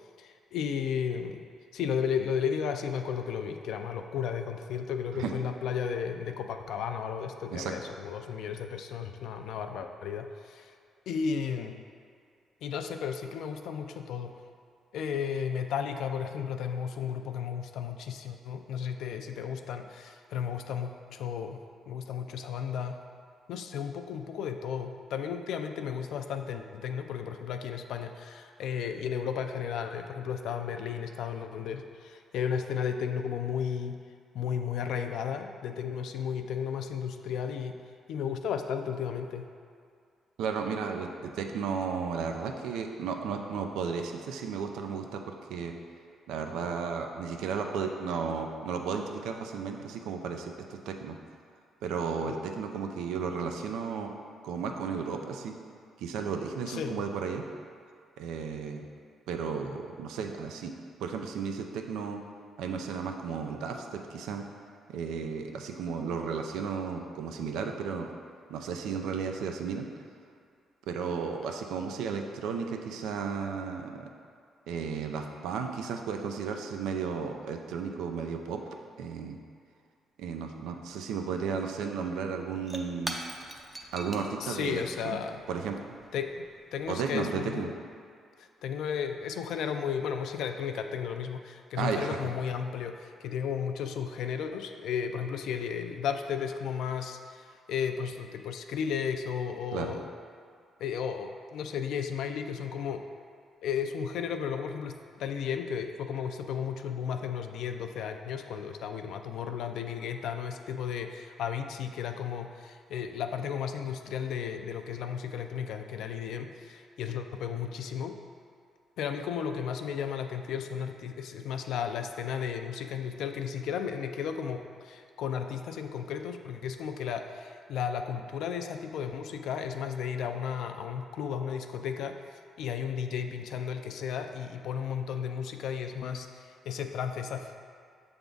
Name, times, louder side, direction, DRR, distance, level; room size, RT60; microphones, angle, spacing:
voice 1, 0.2-1.4 1.7-10.7 11.1-11.8 12.6-14.3 14.9-23.0 23.5-34.0 34.3-37.8 38.1-39.5 52.2-52.4 56.7-57.0 84.4-85.4 86.1-86.4 86.7-87.8 88.4-100.0 100.8-103.0 103.6-118.2 119.0-132.2 132.6-137.6, left 7 dB, 80° left, 6 dB, 0.3 m, -34 dB
voice 2, 40.4-45.7 46.3-51.2 51.8-54.1 54.4-55.5 56.0-57.5 58.2-58.9 59.3-60.7 61.0-62.2 62.6-64.5 64.9-68.1 68.5-69.9 70.9-74.1 74.7-78.6 79.0-79.4 80.2-83.2 83.9-85.2 85.5-85.8 86.9-87.7 91.8-92.2 99.7-99.9, right 6 dB, 90° right, 4 dB, 0.4 m, -34 dB
Shatter / Crushing, 82.4-86.9, right 1 dB, 15° right, 0.5 m, -43 dB
7.1 x 3.5 x 3.8 m, 2.3 s
cardioid pair, 90°, 0 cm